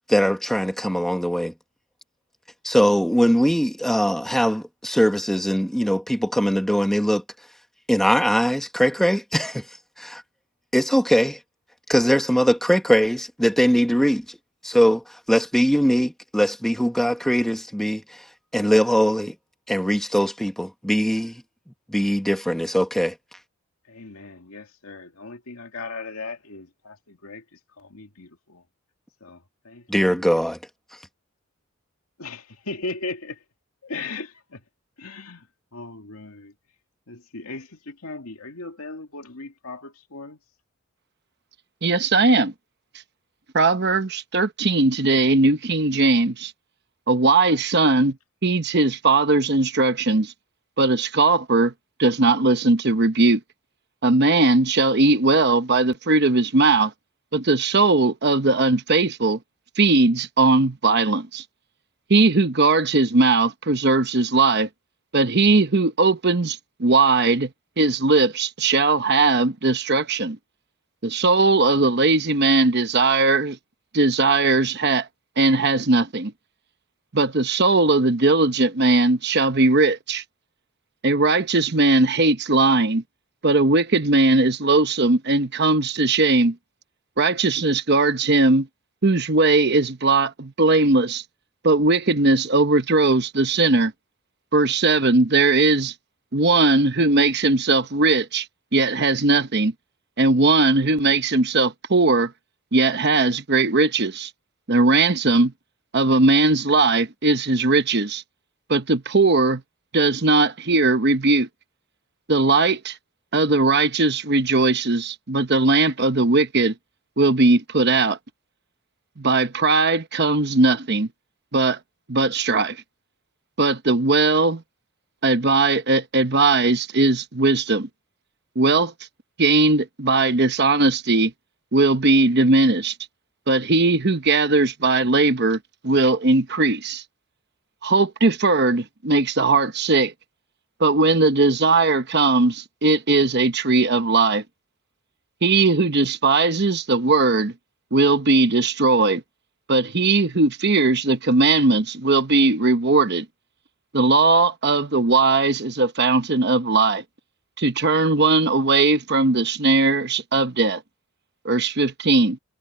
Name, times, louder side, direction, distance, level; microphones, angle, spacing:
voice 1, 0.1-1.5 2.6-7.2 7.9-9.6 10.0-10.2 10.7-11.4 11.9-14.2 14.6-18.2 18.5-19.3 19.7-21.4 21.9-23.1 29.9-30.6, equal, ahead, 1.6 m, -21 dB
voice 2, 23.9-28.6 29.2-30.3 32.2-33.4 33.8-34.6 35.0-35.5 35.7-36.5 37.1-40.4, left 3 dB, 85° left, 2.4 m, -37 dB
voice 3, 41.8-42.5 43.5-46.5 47.1-48.2 48.4-50.3 50.8-51.7 52.0-53.4 54.0-56.9 57.3-59.4 59.8-61.4 62.1-64.7 65.1-67.5 67.8-70.4 71.0-73.6 73.9-75.1 75.4-76.3 77.1-80.2 81.0-83.0 83.4-86.5 87.2-88.7 89.0-91.2 91.6-93.9 94.5-95.9 96.3-98.5 98.7-99.7 100.2-102.3 102.7-104.3 104.7-105.5 105.9-108.2 108.7-109.6 109.9-111.5 112.3-113.0 113.3-116.7 117.2-118.2 119.2-121.1 121.5-121.8 122.1-122.8 123.6-124.6 125.2-127.9 128.6-128.9 129.4-131.3 131.7-132.9 133.5-137.0 137.8-140.1 140.8-144.4 145.4-147.5 147.9-149.2 149.7-153.3 153.9-157.0 157.6-160.8 161.4-162.4, right 3 dB, 50° right, 1.0 m, -19 dB
head